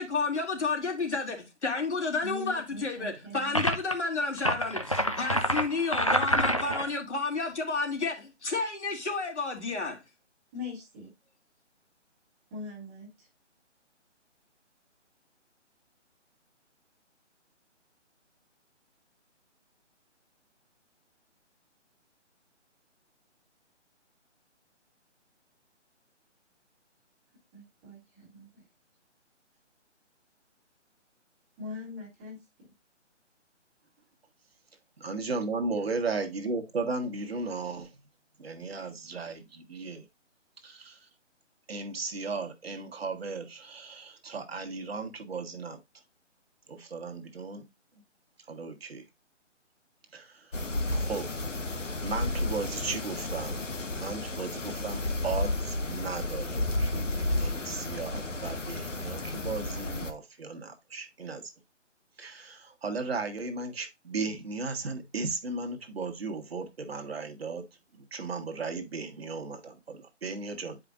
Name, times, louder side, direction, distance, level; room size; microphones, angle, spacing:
voice 1, 0.0-10.0, left 3 dB, 65° left, 2.8 m, -31 dB
voice 2, 2.2-3.6 10.5-11.1 12.5-13.3 27.5-28.5 31.6-32.4 35.8-35.9, left 4 dB, 15° right, 1.2 m, -41 dB
sound 1, 3.5-3.9 4.4-6.9, equal, 30° left, 0.4 m, -27 dB
voice 3, 35.0-37.9 38.4-40.0 40.6-41.0 41.7-45.8 46.7-47.6 48.5-49.0 50.1-50.5 50.9-51.3 52.0-53.6 53.9-61.4 62.2-67.6 68.1-70.8, right 3 dB, 55° right, 1.4 m, -36 dB
sound 2, 50.5-60.1, left 2 dB, 85° left, 1.2 m, -32 dB
8.6 x 5.0 x 2.4 m
figure-of-eight pair, 150°, 36 cm